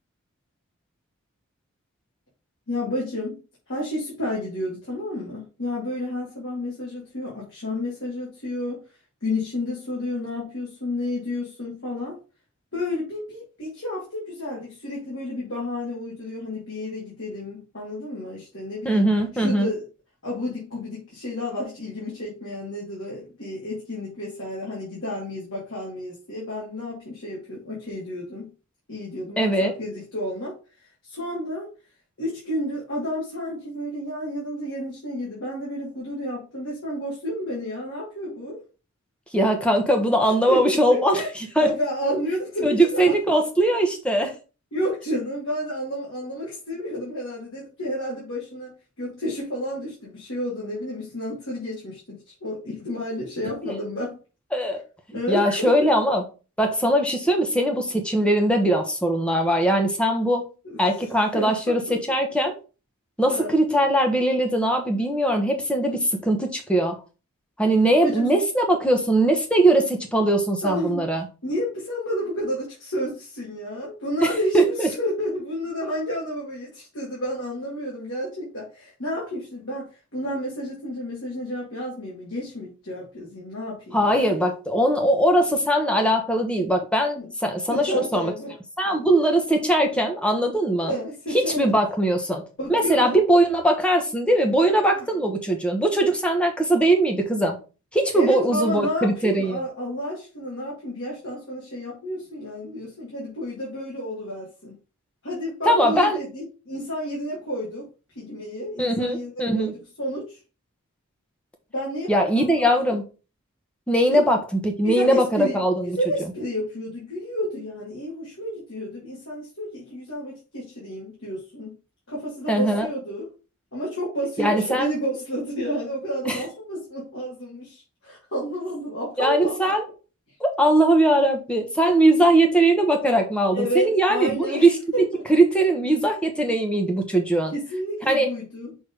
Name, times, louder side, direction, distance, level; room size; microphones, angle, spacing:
voice 1, 2.7-8.8 9.2-12.2 12.7-19.1 19.3-19.9 20.2-28.5 28.9-30.5 31.0-31.7 32.2-38.6 40.5-41.3 41.6-43.2 44.7-48.7 49.0-54.2 55.1-55.9 60.6-60.8 61.3-62.0 63.3-63.5 68.0-68.3 70.6-71.0 71.4-84.2 87.2-87.3 87.7-88.5 88.8-89.0 90.8-91.6 92.6-93.2 94.9-95.0 98.1-104.8 105.2-107.9 108.2-110.4 111.7-112.9 114.1-114.2 114.8-115.6 115.8-121.8 122.1-123.3 123.7-129.6 133.5-135.2 137.5-138.8, equal, 60° left, 2.5 m, -31 dB
voice 2, 18.8-19.7 29.4-29.7 39.3-41.2 41.6-41.7 42.6-44.3 54.5-54.8 55.3-56.2 56.6-60.5 60.8-62.5 63.2-67.0 67.6-71.2 74.2-74.9 83.9-88.3 88.8-90.9 91.3-92.4 92.7-97.6 97.9-99.6 105.6-106.2 108.8-109.7 112.1-113.0 113.9-116.0 122.5-122.9 124.4-124.9 126.2-126.4 129.2-129.8 130.4-137.5 138.1-138.3, right 1 dB, 5° left, 1.1 m, -21 dB
6.2 x 3.5 x 4.9 m
head